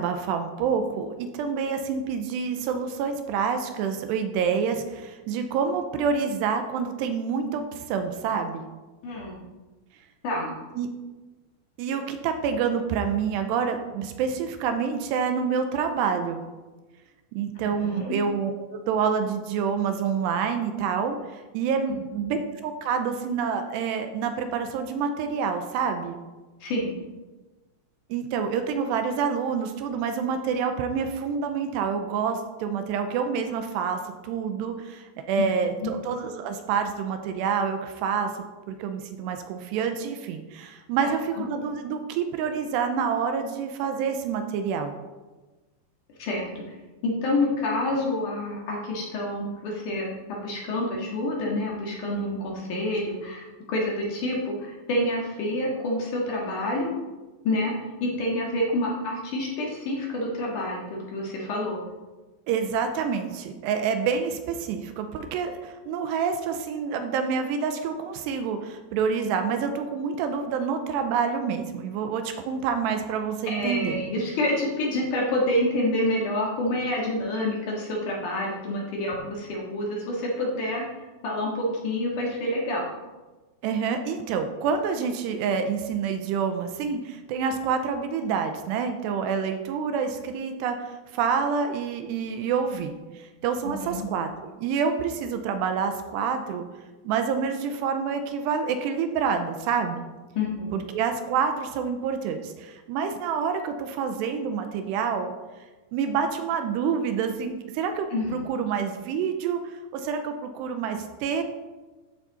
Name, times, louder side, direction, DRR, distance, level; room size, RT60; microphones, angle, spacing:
voice 1, 0.0-8.7 10.7-10.9 11.8-16.4 17.3-26.2 28.1-38.3 38.7-44.9 62.5-74.0 83.6-96.7 97.0-100.1 100.7-105.3 105.9-111.4, right 6 dB, 85° right, 7 dB, 2.8 m, -27 dB
voice 2, 9.0-9.4 10.2-10.6 17.6-18.2 22.2-22.4 26.6-26.9 35.4-35.5 35.8-35.9 41.4-41.5 46.2-46.5 47.0-56.9 57.4-57.7 58.0-61.8 73.5-80.8 81.2-82.8 93.6-94.1 100.3-100.8 108.1-108.3, left 1 dB, 55° left, -3 dB, 2.7 m, -28 dB
12.5 x 7.5 x 4.1 m, 1.2 s
omnidirectional pair, 5.1 m